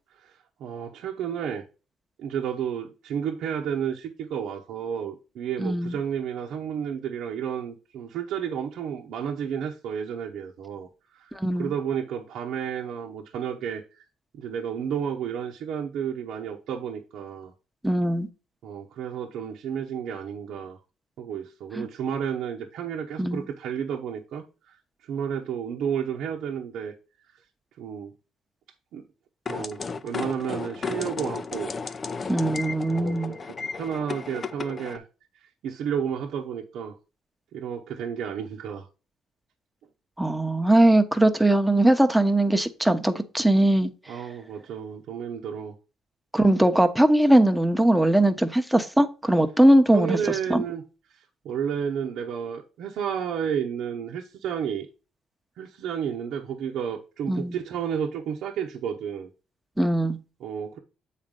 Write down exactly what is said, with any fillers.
어 최근에 인제 나도 진급해야 되는 시기가 와서 위에 뭐 음. 부장님이나 상무님들이랑 이런 좀 술자리가 엄청 많아지긴 했어, 예전에 비해서. 그러다 음. 보니까 밤에나 뭐 저녁에 인제 내가 운동하고 이런 시간들이 많이 없다 보니까 음. 어 그래서 좀 심해진 게 아닌가 하고 있어. 그리고 주말에는 이제 평일에 계속 음. 그렇게 달리다 보니까 주말에도 운동을 좀 해야 되는데 좀 음 뭐 웬만하면은 쉬려고 하고 음. 편하게, 편하게 있으려고만 하다 보니까 이렇게 된 게 아닌가. 어 아이 그래도 야 근 회사 다니는 게 쉽지 않다. 그치? 아우 맞아. 너무 힘들어. 그럼 너가 평일에는 운동을 원래는 좀 했었어? 그럼 어떤 운동을 했었어? 평일에는 원래는 내가 회사에 있는 헬스장이 헬스장이 있는데 거기가 좀 복지 음. 차원에서 쪼끔 싸게 주거든. 음. 어 그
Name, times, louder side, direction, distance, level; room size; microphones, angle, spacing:
voice 1, 0.2-1.6 2.2-10.9 11.1-14.0 14.3-17.5 18.6-20.8 21.2-24.8 25.0-26.9 27.8-28.1 28.9-29.0 29.5-31.7 32.9-35.1 35.3-37.0 37.5-38.9 44.1-45.7 49.9-50.8 51.1-54.9 55.6-59.3 60.4-60.8, right 8 dB, 80° right, 0.8 m, -32 dB
voice 2, 5.6-6.0 11.3-11.7 17.8-18.3 21.8-21.9 23.2-23.4 32.3-33.3 40.2-43.9 46.3-50.2 50.5-50.6 57.3-57.6 59.8-60.2, right 1 dB, 5° right, 1.0 m, -20 dB
sound 1, 29.5-35.0, left 5 dB, 40° left, 0.6 m, -34 dB
7.3 x 4.3 x 5.2 m
cardioid pair, 80°, 0 cm